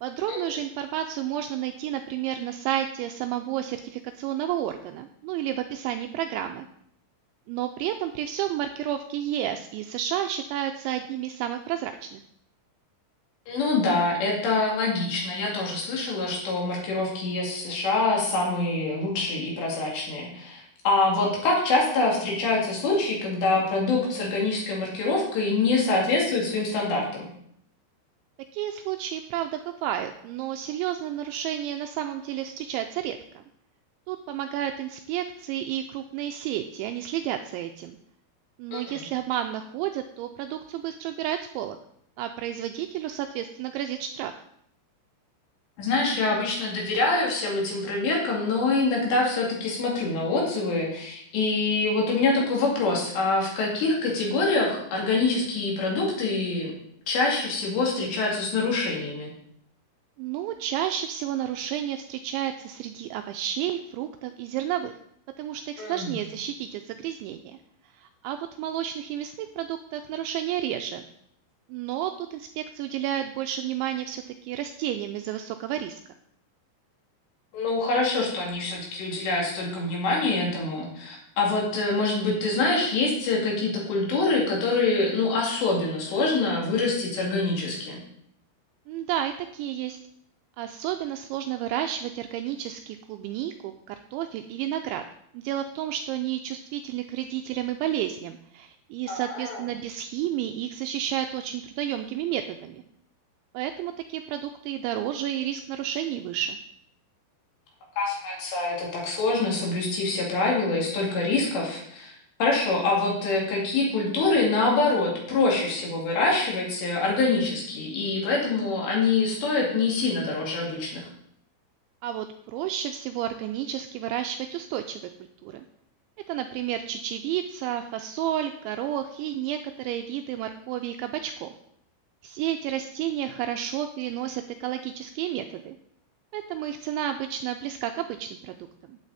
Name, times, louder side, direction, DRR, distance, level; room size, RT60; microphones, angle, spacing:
voice 1, 0.0-6.7 7.5-12.2 28.5-33.4 34.1-38.0 38.6-41.8 42.2-44.3 60.2-64.9 65.4-67.6 67.9-71.0 71.7-76.0 88.9-90.0 90.6-95.0 95.3-102.8 103.5-106.6 122.0-125.0 125.4-125.6 126.3-131.5 132.2-135.8 136.3-138.6 138.9-139.0, right 11 dB, 90° right, 6 dB, 2.6 m, -31 dB
voice 2, 13.5-27.2 38.7-39.1 45.8-56.7 57.1-59.3 65.8-66.2 77.5-88.0 99.1-99.6 108.0-112.1 112.4-121.1, left 3 dB, 60° left, -2 dB, 4.5 m, -25 dB
11.5 x 9.1 x 4.2 m, 0.71 s
omnidirectional pair, 5.9 m